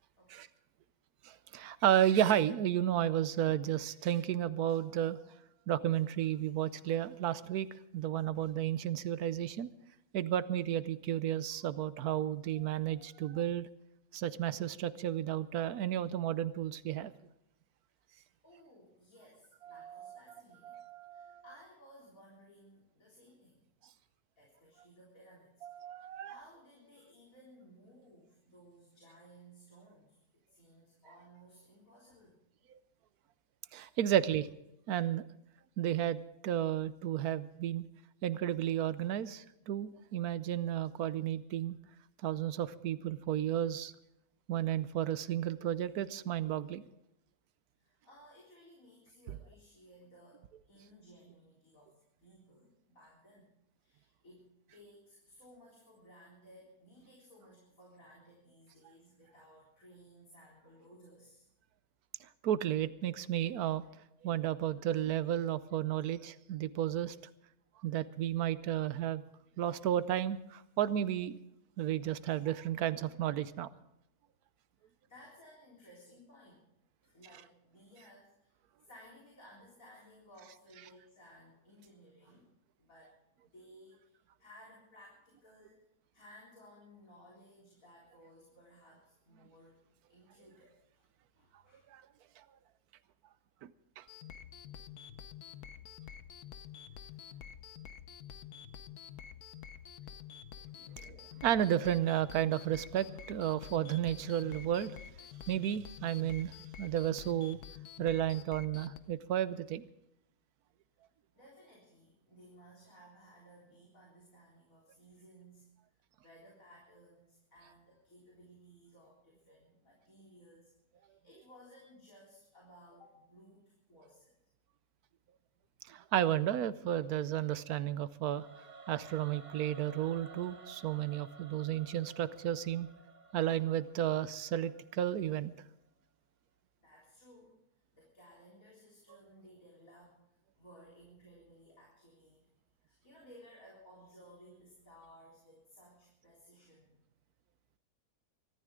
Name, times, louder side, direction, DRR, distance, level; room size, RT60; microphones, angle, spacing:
voice 1, 1.2-5.2 5.7-7.7 7.9-9.7 10.1-13.7 14.1-17.1 19.6-20.2 20.6-21.4 25.6-26.3 33.7-34.5 34.9-35.2 35.8-37.9 38.2-41.8 42.2-43.9 44.5-46.8 62.4-63.8 64.2-67.2 67.8-69.2 69.6-71.4 71.8-73.7 91.9-92.0 93.6-93.7 94.0-94.1 101.0-104.9 105.5-106.5 106.8-107.6 108.0-109.9 125.9-128.5 128.9-132.9 133.3-135.5, right 11 dB, 85° right, 14 dB, 1.2 m, -32 dB
voice 2, 18.4-20.8 21.1-23.6 23.9-24.0 24.4-25.6 26.0-32.4 47.8-53.5 53.8-61.5 74.8-76.7 77.0-78.5 78.8-82.5 82.8-83.1 83.5-85.8 86.1-89.8 90.1-90.7 90.9-91.1 91.4-91.9 111.3-115.7 116.2-124.3 136.8-137.6 137.9-140.2 140.5-142.5 142.8-146.9, equal, 65° left, -4 dB, 4.2 m, -59 dB
sound 1, 94.1-109.0, left 9 dB, 85° left, 1.4 m, -49 dB
Singing / Musical instrument, 128.3-135.4, right 4 dB, 35° right, 1.1 m, -55 dB
24.0 x 13.5 x 3.7 m, 0.83 s
omnidirectional pair, 1.6 m